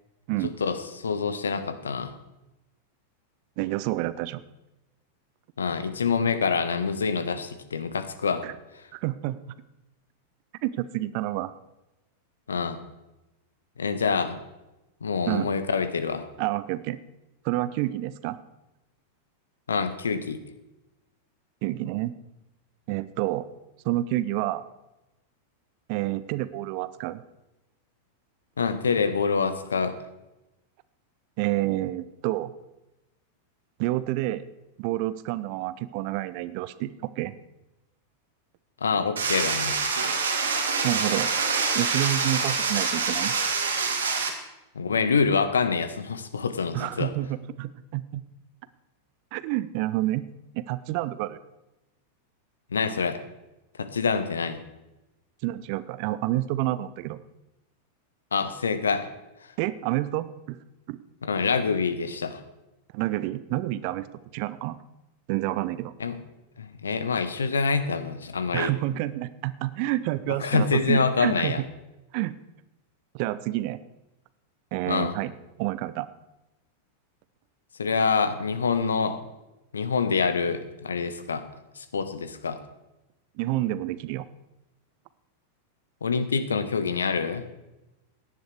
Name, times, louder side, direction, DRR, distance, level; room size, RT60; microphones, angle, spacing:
voice 1, 0.6-2.1 5.6-8.4 12.5-12.8 13.8-14.4 15.0-16.3 19.7-20.4 28.6-30.0 38.8-39.8 44.7-47.1 52.7-53.2 53.8-54.6 58.3-59.1 61.2-62.4 66.0-66.2 66.6-68.7 70.4-71.6 74.9-75.1 77.8-79.2 79.7-81.4 81.8-82.6 86.0-87.4, left 5 dB, 70° left, 12 dB, 1.0 m, -26 dB
voice 2, 3.6-4.4 8.4-8.5 8.9-9.4 10.6-11.5 15.3-15.5 16.4-17.0 17.4-18.4 21.6-22.1 22.9-23.5 23.8-24.6 25.9-27.2 31.4-32.5 33.8-34.5 34.8-37.3 40.8-41.3 41.7-43.3 46.7-48.2 49.3-50.2 50.5-51.4 55.4-57.2 59.6-60.6 60.9-61.0 62.9-64.1 64.3-64.8 65.3-66.0 68.5-71.6 72.1-72.3 73.1-73.8 74.7-75.3 75.6-76.1 83.4-84.3, right 16 dB, 45° right, 16 dB, 0.6 m, -28 dB
sound 1, 39.2-44.3, right 5 dB, 70° right, 2.1 m, -26 dB
16.5 x 10.5 x 4.8 m, 1.0 s
figure-of-eight pair, 90°, 0 cm